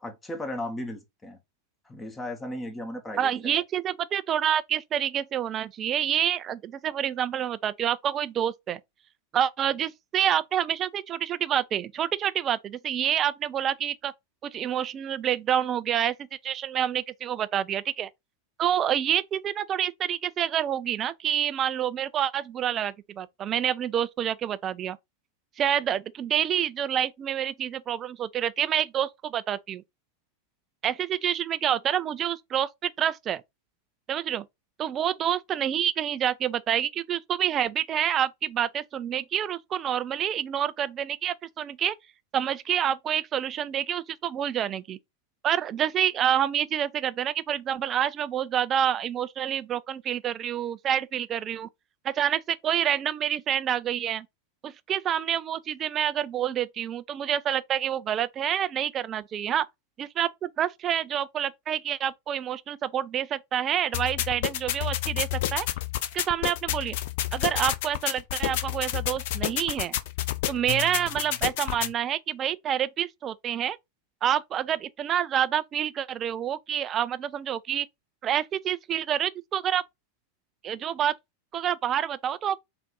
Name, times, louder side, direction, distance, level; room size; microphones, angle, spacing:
voice 1, 0.0-1.4 1.8-3.3, left 1 dB, 15° left, 0.8 m, -35 dB
voice 2, 3.2-8.8 9.3-14.1 14.4-16.1 16.4-18.1 18.6-25.0 25.6-29.8 30.8-33.4 34.1-34.4 34.8-42.0 42.3-45.0 45.4-51.7 52.0-54.3 54.6-59.7 60.0-65.7 66.1-67.0 67.3-69.9 70.5-73.8 74.2-77.9 78.2-79.8 80.6-81.1 81.5-82.6, right 10 dB, 30° right, 0.3 m, -27 dB
sound 1, 63.9-71.9, left 14 dB, 50° left, 0.4 m, -30 dB
3.7 x 2.5 x 3.8 m
figure-of-eight pair, 90°, 0 cm